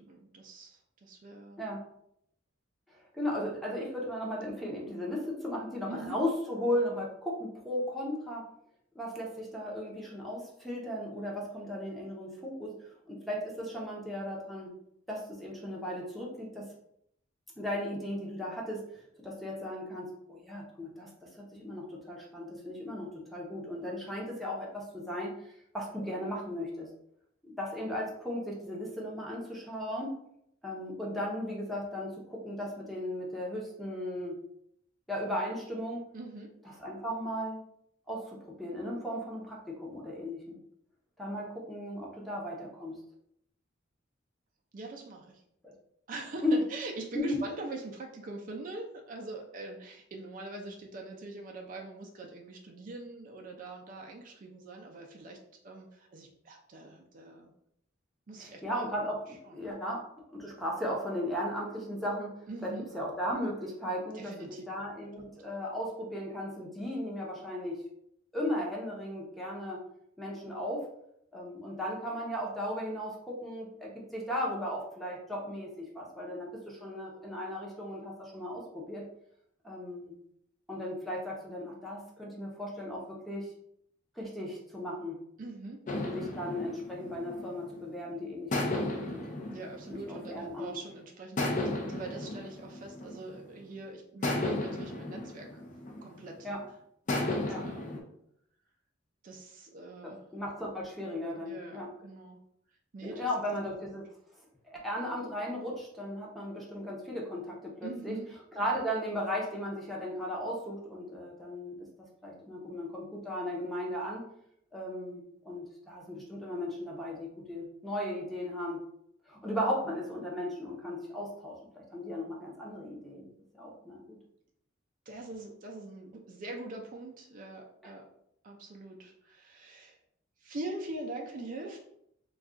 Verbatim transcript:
Das das wäre Ja. Genau, also also, ich würde mal noch mal empfehlen, eben diese Liste zu machen, die noch mal Mhm. rauszuholen, noch mal gucken, pro, contra. Was lässt sich da irgendwie schon ausfiltern oder was kommt da in den engeren Fokus? Und vielleicht ist das schon mal der da dran, dass das eben schon 'ne Weile zurückliegt, dass deine Ideen, die du da hattest, sodass du jetzt sagen kannst: „Oh ja, guck mal, das das hört sich immer noch total spannend das finde ich immer noch total gut.“ Und dann scheint es ja auch etwas zu sein, was du gerne machen möchtest. Das eben als Punkt, sich diese Liste noch mal anzuschauen, ähm, und dann, wie gesagt, dann zu gucken, das mit den mit der höchsten, ja, Übereinstimmung, Mhm. das einfach mal auszuprobieren in 'nem Form von 'nem Praktikum oder Ähnlichem. Da mal gucken, ob du da weiterkommst. Ja, das mache ich. Mhm. Ich bin Mhm. gespannt, ob ich 'n Praktikum finde. Also, ähm, eben normalerweise steht da natürlich immer dabei, man muss grad irgendwie studieren oder da und da eingeschrieben sein, aber vielleicht, ähm also, ich ja, da da muss ich echt Ja, und mal grad auch schauen. ja, und du sprachst ja auch von den ehrenamtlichen Sachen. Vielleicht Mhm. gibt's ja auch da Möglichkeiten, dass du dich Definitiv, da eben, stimmt. äh, ausprobieren kannst und die nehmen ja wahrscheinlich immer händeringend gerne Menschen auf. Ähm, und dann kann man ja auch darüber hinaus gucken, ergibt sich darüber auch vielleicht jobmäßig was, weil dann dann bist du schon, ne, in einer Richtung und hast das schon mal ausprobiert. Ähm, und dann vielleicht sagst du dann: „Ach, das könnte ich mir vorstellen, auch wirklich richtig zu machen.“ Mhm. Und dich dann entsprechend bei 'ner Firma zu bewerben, die Ähnliches anbietet, Ja, nämlich absolut. Und auf dann hat man auch Ehrenamt. schon entsprechende Kontakte, weil das stelle ich auch fest. Also, hier ich mir fehlt natürlich mein Netzwerk komplett. Ja. Und, Ja. ähm das, Das äh macht's noch mal schwieriger dann, Ja, ja. genau. Ne, Ja, das und wenn man ist durch dieses gut. Ehrenamt reinrutscht, dann hat man bestimmt ganz viele Kontakte plötzlich. Mhm. Grade dann den Bereich, den man sich ja dann grade aussucht und, äh, dann ist das vielleicht immer gut. Man kommt gut da in der Gemeinde an, ähm, und da sind bestimmt immer Menschen dabei, die gute neue Ideen haben. Und überhaupt, man ist unter Menschen und kann sich austauschen. Vielleicht haben die ja noch mal ganz andere Ideen. Das ist ja auch immer gut. Das ist das ist 'n gu sehr guter Punkt. Ja, ja, absolut. Vielen, vielen Dank für die Hilfe.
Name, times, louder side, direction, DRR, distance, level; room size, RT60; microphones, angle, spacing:
voice 1, 0.0-1.7 5.9-6.2 36.1-36.5 44.7-45.4 46.1-55.4 55.6-57.5 58.3-58.9 59.5-59.8 62.5-62.9 64.1-64.6 65.2-65.3 85.4-85.8 89.5-95.5 96.0-96.5 97.2-98.1 99.2-100.2 101.5-102.4 102.9-103.3 107.8-108.3 125.1-128.0 128.4-130.0 130.4-131.8, right 2 dB, 45° right, 1 dB, 0.4 m, -43 dB
voice 2, 2.9-8.4 8.9-14.7 15.1-16.6 17.6-21.1 21.5-26.9 27.4-30.1 30.6-34.4 35.1-36.0 36.6-37.6 38.1-40.6 41.2-43.0 45.6-45.7 46.4-46.6 47.1-47.2 58.4-60.0 60.3-62.3 62.6-64.3 64.7-67.8 68.3-69.8 70.2-70.9 71.3-79.0 79.6-80.1 80.7-83.5 84.2-85.2 86.0-89.1 89.9-90.7 96.4-96.6 97.5-97.6 100.0-101.9 103.0-104.0 104.7-108.2 108.5-111.8 112.2-114.2 114.7-118.8 119.3-123.3 123.5-124.2 127.8-127.9, left 1 dB, ahead, -3 dB, 0.6 m, -36 dB
sound 1, 85.9-87.9 88.5-90.8 91.4-93.6 94.2-96.4 97.1-98.0, left 2 dB, 40° left, 0.5 m, -34 dB
2.3 x 2.3 x 3.6 m, 0.73 s
head